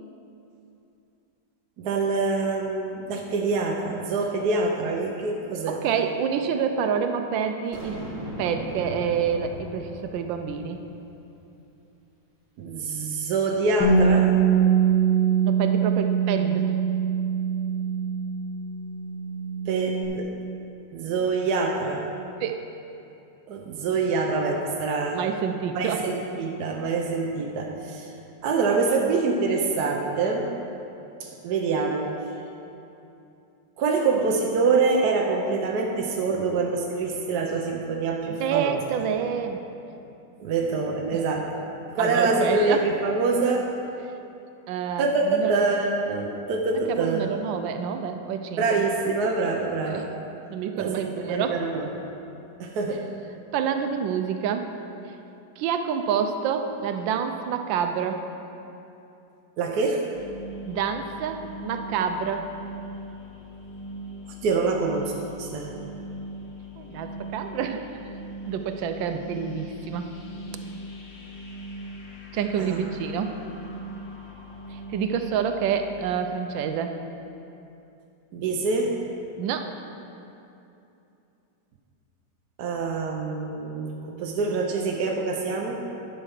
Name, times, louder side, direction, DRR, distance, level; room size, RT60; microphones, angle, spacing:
voice 1, 1.8-5.8 12.6-14.3 19.7-20.3 20.9-22.1 23.5-25.2 25.7-28.1 28.4-30.5 31.2-32.2 33.8-38.8 40.4-41.7 41.9-43.7 45.0-47.3 48.6-50.1 50.8-51.9 52.6-53.1 59.6-60.0 64.4-65.8 72.6-72.8 78.3-78.9 82.6-85.8, right 4 dB, 65° right, 1 dB, 1.2 m, -25 dB
voice 2, 5.7-8.0 8.4-10.8 15.4-16.7 22.4-22.6 25.1-26.0 38.4-39.6 42.0-42.8 44.7-45.5 46.9-48.8 49.9-50.0 50.5-51.6 53.5-54.7 55.6-58.2 60.6-62.5 66.8-67.9 68.4-70.1 72.3-73.3 74.7-77.0 79.4-79.7, right 7 dB, 90° right, 7 dB, 1.4 m, -28 dB
Boom, 7.7-11.0, equal, 30° right, 2.4 m, -38 dB
Bass guitar, 13.8-20.1, right 6 dB, 75° left, 1.9 m, -23 dB
sound 1, 60.1-76.0, right 1 dB, 45° left, 1.0 m, -40 dB
11.0 x 5.6 x 6.4 m, 2.8 s
omnidirectional pair, 2.0 m